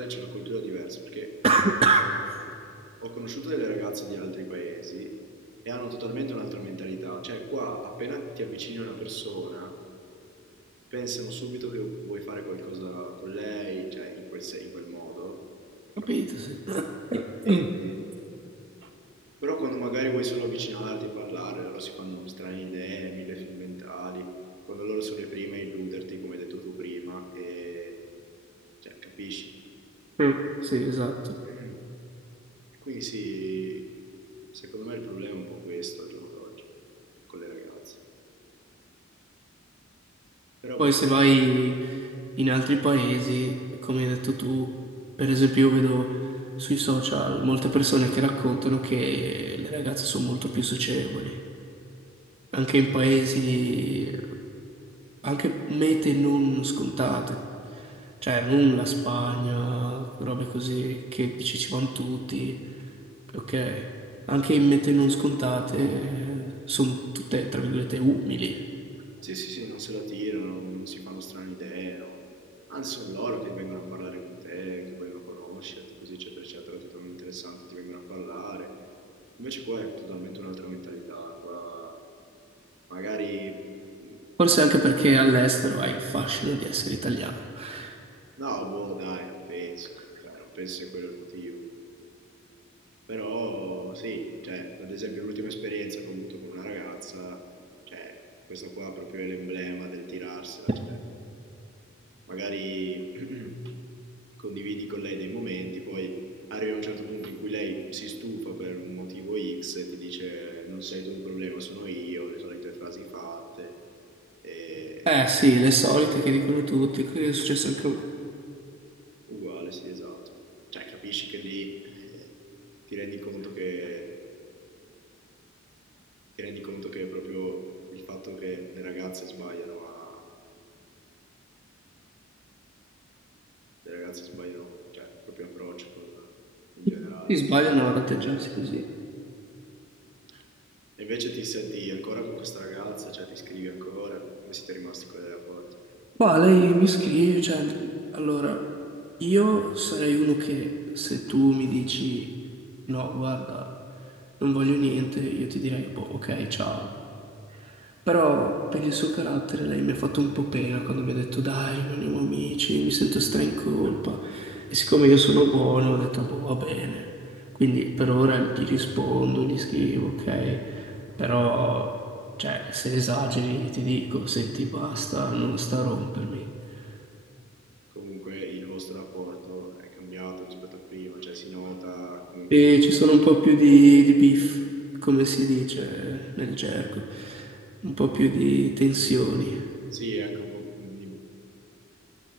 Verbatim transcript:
C'è una cultura diversa, perché ho conosciuto delle ragazze di altri paesi e hanno totalmente un'altra mentalità. Cioè qua appena ti avvicini a una persona pensano subito che vuoi fare qualcosa con lei, cioè in quel, in quel modo. Capito, sì. E, però quando magari vuoi solo avvicinarti e parlare, loro si fanno strane idee, mille film mentali, quando loro sono le prime a illuderti, come hai detto tu prima, e cioè capisci? Mm, sì, esatto. Quindi sì, secondo me il problema è un po' questo al giorno d'oggi, con le ragazze. Però poi se vai in altri paesi, come hai detto tu, per esempio io vedo sui social molte persone che raccontano che le ragazze sono molto più socievoli. Anche in paesi, anche mete non scontate. Cioè non la Spagna, robe così, che dici ci vanno tutti, ok, anche in mete non scontate sono tutte, tra virgolette, umili. Sì, sì, sì, non se la tirano, non si fanno strane idee, no? Anzi sono loro che vengono a parlare con te, che vogliono conoscerti, così eccetera eccetera, totalmente interessanti, ti vengono a parlare. Invece qua è totalmente un'altra mentalità, qua magari... Forse anche perché all'estero hai il fascino di essere italiano. No, boh, dai, non penso, cioè, non penso sia quello il motivo. Però, sì, cioè, ad esempio l'ultima esperienza che ho avuto con una ragazza, cioè, questa qua proprio è l'emblema del tirarsela, cioè, magari condividi con lei dei momenti, poi arriva a un certo punto in cui lei si stufa per un motivo X e ti dice non sei tu il problema, sono io, le solite frasi fatte. E... Eh sì, le solite che dicono tutti, che è successo anche a me. Uguale, sì, esatto. Cioè capisci che lì eh, ti rendi conto che ti rendi conto che è proprio il fatto che le ragazze sbagliano a le ragazze sbagliano, cioè il proprio approccio con, in generale. Si sbagliano ad atteggiarsi così. E invece ti senti ancora con questa ragazza, cioè ti scrivi ancora, come siete rimasti con le rapporti? Ma lei mi scrive, cioè, allora, io sarei uno che se tu mi dici no, guarda, non voglio niente, io ti direi, boh, ok, ciao. Però per il suo carattere lei mi ha fatto un po' pena quando mi ha detto dai, rimaniamo amici, mi sento stra in colpa. E siccome io sono buono ho detto, boh, va bene. Quindi per ora gli rispondo, gli scrivo, ok. Però, cioè, se esageri ti dico, senti, basta, non sta a rompermi. Comunque il vostro rapporto è cambiato rispetto a prima, cioè si nota... Comunque... E ci sono un po' più di, di beef, come si dice nel gergo, un po' più di tensioni. Sì, anche un po' di...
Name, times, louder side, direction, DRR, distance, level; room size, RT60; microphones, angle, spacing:
voice 1, 0.0-1.3 3.0-5.1 5.7-9.8 10.9-15.4 16.0-16.1 17.4-17.9 18.8-18.9 19.4-24.3 24.7-28.0 28.8-29.5 31.5-31.8 32.8-33.9 34.5-36.5 37.3-38.0 40.6-41.1 69.2-72.3 72.7-78.7 79.4-82.0 82.9-83.6 83.9-84.2 88.4-89.9 90.2-91.6 93.1-97.4 97.9-98.2 98.5-101.0 102.3-103.7 104.4-106.2 106.5-113.7 114.4-115.1 119.3-120.2 120.7-122.3 122.9-124.1 126.4-127.6 127.9-130.2 133.8-136.3 136.8-137.3 141.0-145.7 171.1-171.2 177.9-182.6 189.9-191.1, right 2 dB, 65° right, 7 dB, 1.1 m, -35 dB
voice 2, 1.4-2.4 16.1-16.8 17.1-17.7 30.2-31.1 40.8-42.0 42.4-43.5 43.8-44.7 45.2-46.2 46.6-51.4 52.5-54.2 55.2-57.4 58.2-62.6 63.3-63.9 64.3-67.0 67.3-68.6 84.4-87.9 115.1-118.0 137.3-138.8 146.2-148.6 149.2-150.7 150.9-152.3 152.9-153.6 154.4-156.9 158.1-167.1 167.6-171.9 172.4-176.5 182.5-184.6 185.0-187.6 187.8-189.7, right 2 dB, 30° right, 4 dB, 0.7 m, -23 dB
15.0 x 8.5 x 8.5 m, 2.7 s
head